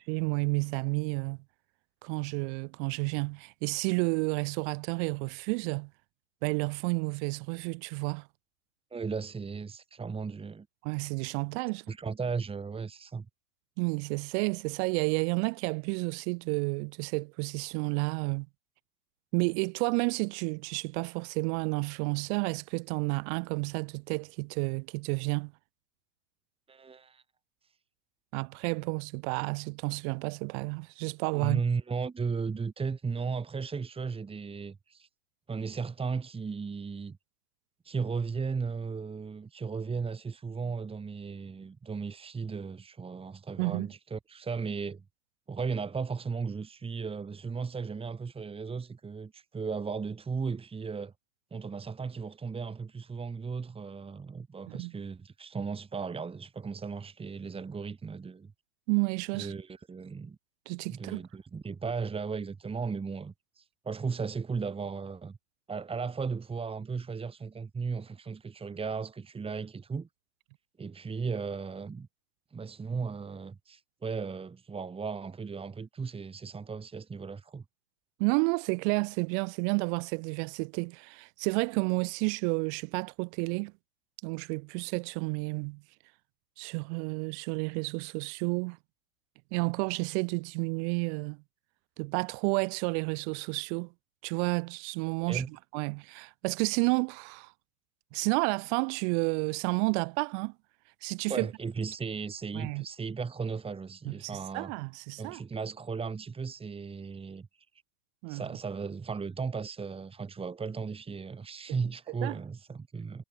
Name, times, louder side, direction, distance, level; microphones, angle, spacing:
voice 1, 0.1-1.4 2.0-5.9 6.4-8.3 10.8-11.8 13.8-18.5 19.3-25.5 28.3-31.6 43.6-43.9 54.7-54.9 58.9-59.5 60.7-61.2 78.2-83.7 84.2-85.8 86.6-88.8 89.5-91.4 92.0-93.9 94.2-97.5 98.1-100.5 101.0-101.5 102.5-102.8 104.1-105.4 108.2-108.4 112.2-112.4, right 36 dB, 50° right, 5.7 m, -31 dB
voice 2, 8.9-10.7 11.9-13.3 26.7-27.2 31.3-35.1 35.5-37.2 37.9-45.0 45.5-51.1 51.5-58.5 59.3-60.4 60.9-65.3 65.7-70.1 70.8-72.1 72.5-77.6 95.3-95.5 101.3-104.7 105.2-107.5 108.3-113.2, right 5 dB, 15° right, 3.3 m, -36 dB
hypercardioid pair, 120°, 43 cm